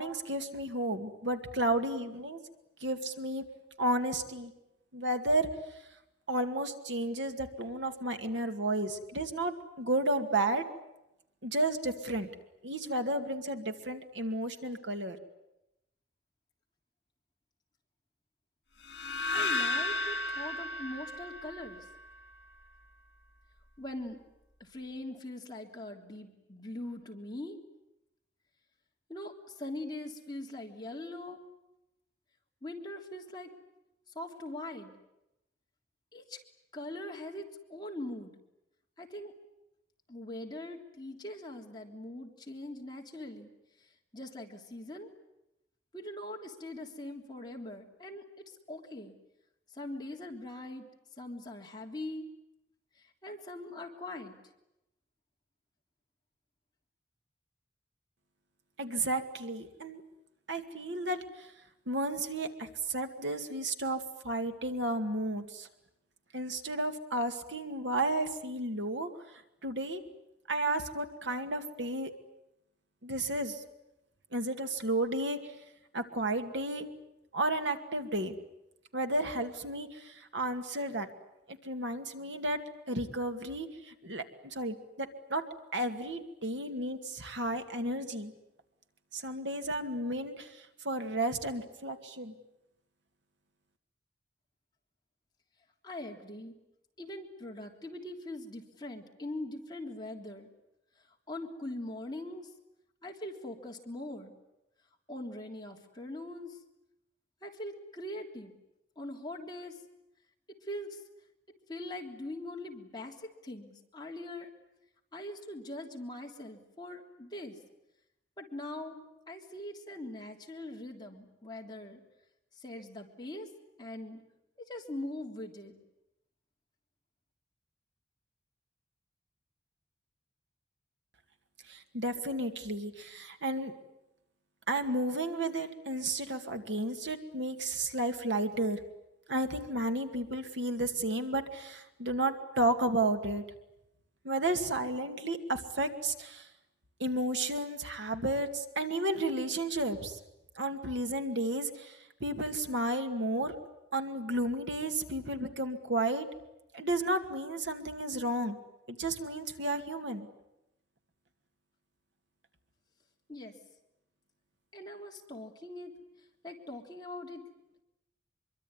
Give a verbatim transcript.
Mornings gives me hope, but cloudy evenings gives me honesty. Weather almost changes the tone of my inner voice. It is not good or bad, just different. Each weather brings a different emotional color. I like the thought of emotional colors. When rain feels like a deep blue to me, you know, sunny days feels like yellow, winter feels like soft white. Each color has its own mood. I think weather teaches us that mood change naturally, just like a season. We do not stay the same forever, and it's okay. Some days are bright, some are heavy, and some are quiet. Exactly. And I feel that once we accept this, we stop fighting our moods. Instead of asking why I feel low today, I ask what kind of day this is. Is it a slow day, a quiet day, or an active day? Weather helps me answer that. It reminds me that recovery, le- sorry, that not every day needs high energy. Some days are meant for rest and reflection. I agree. Even productivity feels different in different weather. On cool mornings, I feel focused more. On rainy afternoons, I feel creative. On hot days, it feels it feel like doing only basic things. Earlier, I used to judge myself for this, but now I see it's a natural rhythm. Weather sets the pace, and we just move with it. Definitely. And I'm moving with it instead of against it makes life lighter. I think many people feel the same but do not talk about it. Weather silently affects emotions, habits, and even relationships. On pleasant days, people smile more. On gloomy days, people become quiet. It does not mean something is wrong, it just means we are human. Yes, and I was talking it like talking about it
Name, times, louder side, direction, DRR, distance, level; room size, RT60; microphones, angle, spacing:
voice 1, 0.0-2.4 2.8-3.4 3.8-4.5 4.9-5.5 6.3-10.6 11.4-12.3 12.6-15.2 58.8-60.0 60.5-61.5 61.9-65.7 66.3-69.1 69.6-70.0 70.5-72.1 73.0-73.6 74.3-75.5 75.9-76.9 77.3-78.4 78.9-81.1 81.5-82.6 82.9-85.5 85.7-88.3 89.1-92.3 131.7-133.7 134.7-138.8 139.3-143.4 144.2-146.5 147.0-150.2 150.6-153.5 153.9-156.3 156.7-158.6 158.9-160.3, right 1 dB, 75° right, 7 dB, 2.3 m, -32 dB
sound 1, 18.9-22.1, left 2 dB, 65° left, 3.6 m, -33 dB
voice 2, 19.3-21.9 23.8-24.2 24.6-27.6 29.1-31.4 32.6-33.5 34.1-34.9 36.1-36.4 36.7-38.3 39.0-39.3 40.1-43.5 43.8-45.1 45.9-49.1 49.7-50.9 51.2-52.3 52.9-54.3 95.8-96.6 97.0-100.5 101.0-102.5 103.0-104.3 105.1-106.6 107.4-108.5 108.9-109.8 110.5-111.0 111.5-114.5 115.1-117.6 118.4-122.0 122.5-123.5 123.8-124.2 124.6-125.8 163.3-163.5 164.7-165.9 166.4-167.4, left 1 dB, 20° left, 0 dB, 3.3 m, -42 dB
25.0 x 23.5 x 9.8 m, 0.89 s
head